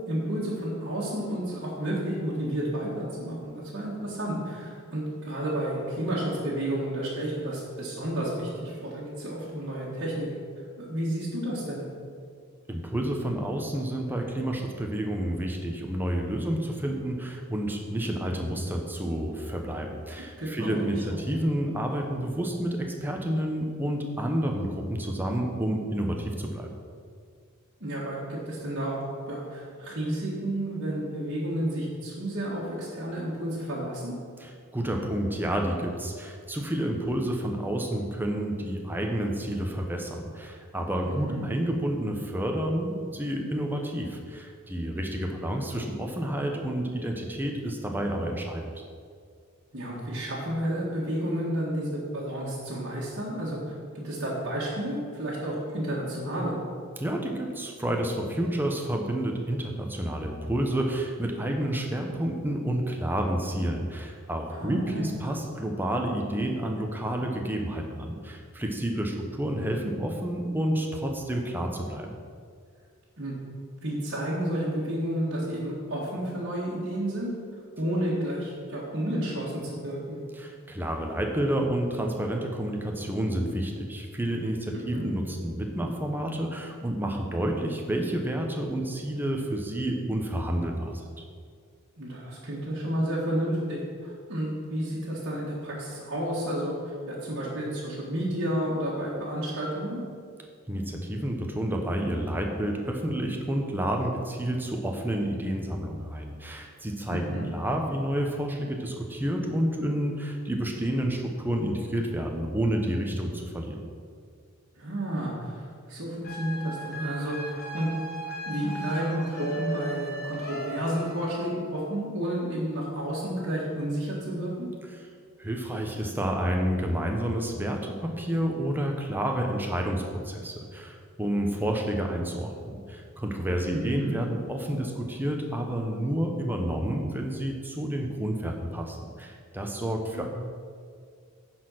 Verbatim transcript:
Impulse von außen uns auch wirklich motiviert weiterzumachen. Das war interessant. Und gerade bei Klimaschutzbewegungen, da stelle ich mir das besonders wichtig vor. Da geht es ja oft um neue Technik. Wie siehst du das denn? Impulse von außen sind bei Klimaschutzbewegungen wichtig, um neue Lösungen zu finden und nicht in alte Muster zu verbleiben. Viele Genau. Initiativen arbeiten bewusst mit Expertinnen und anderen Gruppen zusammen, um innovativ zu bleiben. Ja, aber gibt es denn da auch ja, Risiken, wenn Bewegungen sich zu sehr auf externe Impulse verlassen? Guter Punkt, ja, die gibt's. Zu viele Impulse von außen können die eigenen Ziele verwässern. Aber gut eingebundene fördern sie innovativ. Die richtige Balance zwischen Offenheit und Identität ist dabei aber entscheidend. Ja, und wie schaffen wir Bewegungen dann diese Balance zu meistern? Also gibt es da Beispiele, vielleicht auch internationale? Ja, die gibt's. Fridays for Futures verbindet internationale Impulse mit eigenen Schwerpunkten und klaren Zielen. Auch Ah, okay. Greenpeace passt globale Ideen an lokale Gegebenheiten an. Flexible Strukturen helfen offen und trotzdem klar zu bleiben. Hm, Wie zeigen solche Bewegungen, dass sie eben offen für neue Ideen sind, ohne gleich ja, unentschlossen zu wirken? Klare Leitbilder und transparente Kommunikation sind wichtig. Viele Initiativen Mhm. nutzen Mitmachformate und machen deutlich, welche Werte und Ziele für sie unverhandelbar sind. Ja, das klingt ja schon mal sehr vernünftig. Und wie sieht das dann in der Praxis aus? Also ja, zum Beispiel in Social Media oder bei Veranstaltungen? Initiativen betonen dabei ihr Leitbild öffentlich und laden gezielt zu offenen Ideensammlungen ein. Sie zeigen Mhm. klar, wie neue Vorschläge diskutiert und in die bestehenden Strukturen integriert werden, ohne die Richtung zu verlieren. Ah, so funktioniert das dann also. Und wie bleiben Gruppen bei kontroversen Vorschlägen offen, ohne eben nach außen gleich unsicher zu wirken? Hilfreich ist da ein gemeinsames Wertepapier oder klare Entscheidungsprozesse, um Vorschläge einzuordnen. Kontroverse Ideen Mhm. werden offen diskutiert, aber nur übernommen, wenn sie zu den Grundwerten passen. Das sorgt für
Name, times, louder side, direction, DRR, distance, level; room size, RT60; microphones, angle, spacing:
voice 1, 0.1-10.3 10.8-11.8 20.4-21.2 27.8-29.0 29.3-34.1 41.3-41.5 49.7-56.6 64.5-65.1 73.2-73.3 73.8-77.3 77.8-80.2 84.9-85.1 92.0-100.0 107.1-107.5 114.8-117.9 118.5-124.7 133.7-134.1 140.1-140.2, right 1 dB, 55° right, -7 dB, 1.8 m, -31 dB
voice 2, 12.7-26.7 34.4-48.7 57.0-72.1 80.4-91.1 100.7-113.8 124.9-125.1 125.4-140.2, right 1 dB, 10° right, 2 dB, 0.9 m, -30 dB
sound 1, 116.2-121.8, right 1 dB, 45° left, 1.5 m, -37 dB
9.9 x 4.4 x 6.4 m, 2.1 s
head